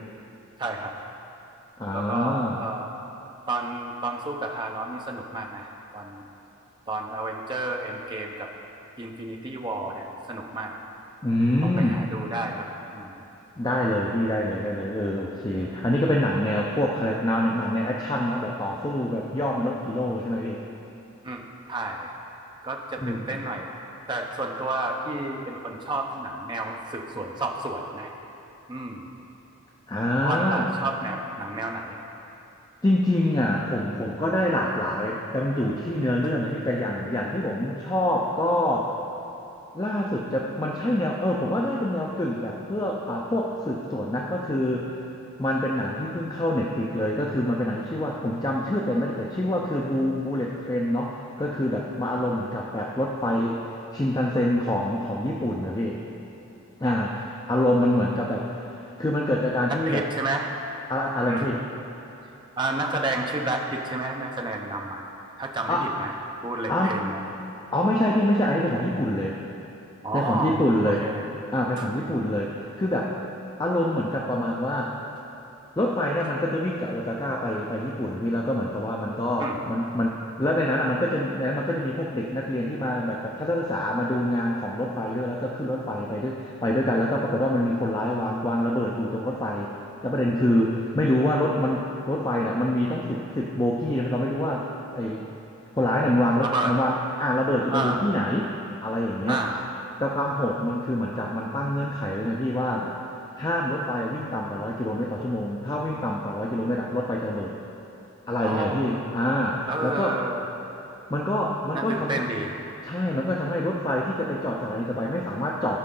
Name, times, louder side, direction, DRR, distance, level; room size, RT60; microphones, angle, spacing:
voice 1, 0.6-0.9 1.9-2.9 3.5-6.2 6.9-8.5 9.0-10.8 11.6-12.7 12.9-13.2 21.2-22.1 22.6-23.7 24.1-28.1 28.7-29.1 30.2-32.0 59.7-60.5 61.2-61.5 62.6-65.0 65.4-66.1 66.4-67.2 70.0-71.2 71.8-71.9 79.4-79.6 96.4-96.7 97.7-98.0 99.3-99.6 108.4-109.0 109.7-110.4 111.7-112.5, right 2 dB, 20° right, 1 dB, 0.7 m, -31 dB
voice 2, 1.8-2.6 11.2-12.0 13.6-20.6 23.0-23.4 29.9-30.9 32.8-38.9 39.7-44.9 45.4-53.6 53.9-56.0 56.8-60.0 60.9-61.6 65.7-65.9 66.7-67.0 67.7-69.4 70.1-71.0 71.5-73.1 73.6-74.9 75.8-89.7 90.0-94.7 94.9-95.3 95.7-98.5 98.8-99.4 100.0-102.9 103.4-107.5 108.3-110.2 111.1-112.2 112.8-115.8, left 1 dB, 15° left, -2 dB, 0.4 m, -26 dB
16.0 x 5.5 x 3.8 m, 2.9 s
head